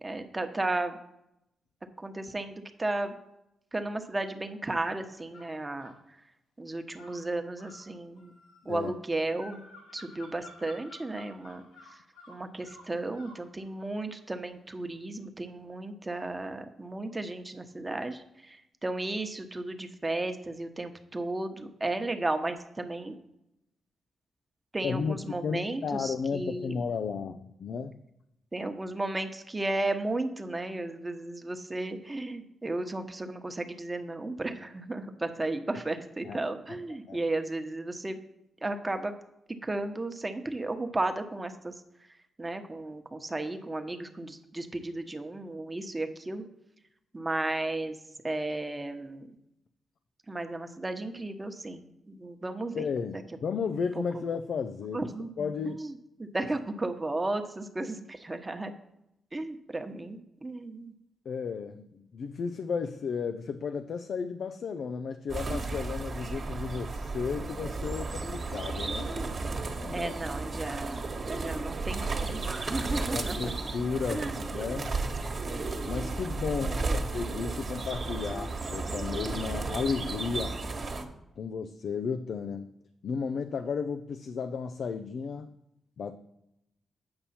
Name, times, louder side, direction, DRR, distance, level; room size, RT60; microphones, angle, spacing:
voice 1, 0.0-1.0 2.0-3.2 3.7-5.9 6.6-8.3 8.6-9.6 9.9-11.6 12.3-18.6 18.8-23.2 24.7-26.7 28.5-38.2 38.6-39.1 39.6-41.7 42.4-46.4 47.1-48.0 48.2-49.3 50.3-52.9 54.9-55.9 56.2-58.7 59.3-60.9 69.9-73.4 74.1-74.3 76.6-77.0, right 2 dB, 25° right, 7 dB, 1.1 m, -34 dB
sound 1, 5.3-6.0 6.9-13.5, left 3 dB, 85° left, 1.7 m, -52 dB
voice 2, 24.8-28.0 36.2-36.4 37.1-37.2 52.7-55.1 55.4-55.8 61.3-69.1 69.8-70.1 72.9-75.0 75.9-80.6 81.4-82.7 83.0-85.5 86.0-86.2, left 5 dB, 65° left, 7 dB, 0.5 m, -33 dB
sound 2, 65.3-81.0, right 3 dB, 50° right, 1.4 m, -33 dB
8.8 x 5.4 x 4.3 m, 0.84 s
hypercardioid pair, 40°, 0 cm